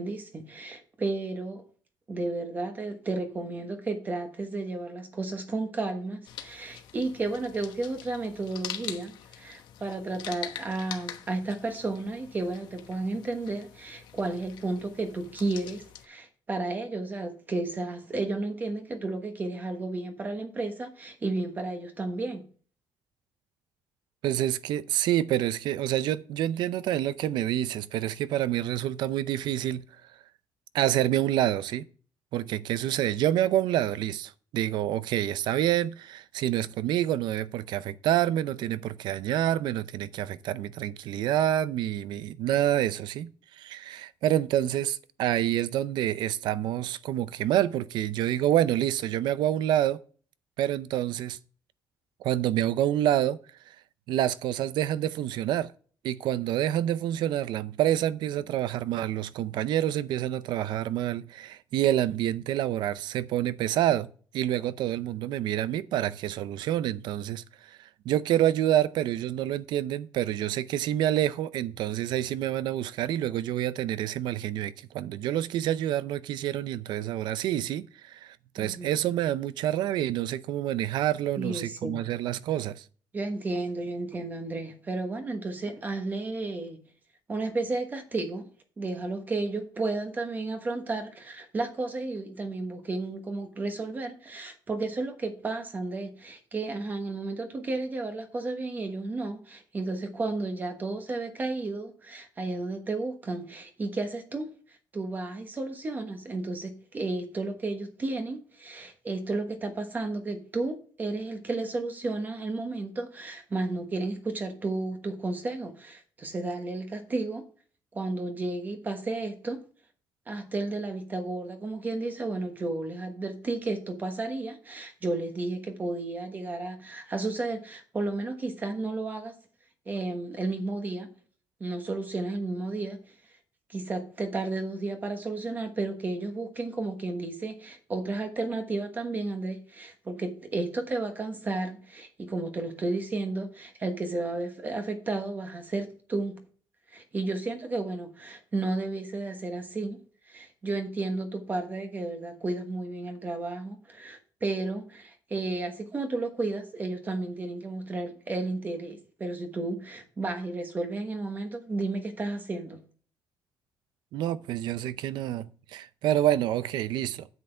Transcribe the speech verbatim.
dice, pero de verdad te, te recomiendo que trates de llevar las cosas con calmas y que, bueno, que busques otra metodología para tratar a, a estas personas y que, bueno, te puedan entender cuál es el punto que tú quieres para ellos. O sea, quizás ellos no entienden que tú lo que quieres es algo bien para la empresa y bien para ellos también. Pues es que sí, pero es que, o sea, yo, yo entiendo también lo que me dices, pero es que para mí resulta muy difícil hacerme a un lado, ¿sí? Porque, ¿qué sucede? Yo me hago a un lado, listo. Digo, ok, está bien, si no es conmigo, no debe por qué afectarme, no tiene por qué dañarme, no tiene que afectar mi tranquilidad, mi, mi, nada de eso, ¿sí? Pero entonces ahí es donde estamos como que mal, porque yo digo, bueno, listo, yo me hago a un lado, pero entonces cuando me hago a un lado, las cosas dejan de funcionar. Y cuando dejan de funcionar, la empresa empieza a trabajar mal, los compañeros empiezan a trabajar mal y el ambiente laboral se pone pesado. Y luego todo el mundo me mira a mí para que solucione. Entonces, yo quiero ayudar, pero ellos no lo entienden, pero yo sé que si me alejo, entonces ahí sí me van a buscar y luego yo voy a tener ese mal genio de que cuando yo los quise ayudar no quisieron y entonces ahora sí, sí. Entonces, Ujú. eso me da mucha rabia y no sé cómo manejarlo, no Sí, sé cómo sí. hacer las cosas. Yo entiendo, yo entiendo, Andrés, pero bueno, entonces hazle una especie de castigo, déjalo que ellos puedan también afrontar las cosas y, y también busquen cómo resolver, porque eso es lo que pasa, Andrés, que ajá, en el momento tú quieres llevar las cosas bien y ellos no, y entonces cuando ya todo se ve caído, ahí es donde te buscan. ¿Y qué haces tú? Tú vas y solucionas, entonces esto es lo que ellos tienen. Esto es lo que está pasando, que tú eres el que le soluciona el momento, mas no quieren escuchar tu- tus consejos. Entonces, dale el castigo. Cuando llegue y pase esto, hasta el de la vista gorda, como quien dice, bueno, yo les advertí que esto pasaría, yo les dije que podía llegar a, a suceder, por lo menos quizás no lo hagas em, el mismo día, no soluciones el mismo día, quizá te tarde dos días para solucionar, pero que ellos busquen, como quien dice, otras alternativas también, Andrés, porque esto te va a cansar y como te lo estoy diciendo, el que se va a ver afectado vas a ser tú. Y yo siento que, bueno, no debiese de hacer así. Yo entiendo tu parte de que de verdad cuidas muy bien el trabajo, pero eh, así como tú lo cuidas, ellos también tienen que mostrar el interés. Pero si tú vas y resuelves en el momento, dime qué estás haciendo. No, pues yo sé que nada. Pero bueno, ok, listo.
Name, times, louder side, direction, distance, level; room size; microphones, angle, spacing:
voice 1, 0.0-1.6 2.1-22.4 78.6-79.0 81.4-82.1 83.1-86.8 87.3-88.5 88.8-104.5 104.9-117.4 117.9-119.6 120.3-129.3 129.9-131.1 131.6-133.1 133.7-146.4 146.9-150.0 150.3-162.8, right 2 dB, 25° right, 1.2 m, -33 dB
sound 1, 6.2-16.0, left 11 dB, 90° left, 1.1 m, -44 dB
voice 2, 24.2-29.8 30.7-31.8 32.3-50.0 50.6-51.4 52.2-53.4 53.7-53.8 54.1-55.7 56.0-64.1 64.3-82.8 164.1-167.3, right 12 dB, 85° right, 0.6 m, -27 dB
9.3 x 7.9 x 3.4 m
cardioid pair, 160°, 7 cm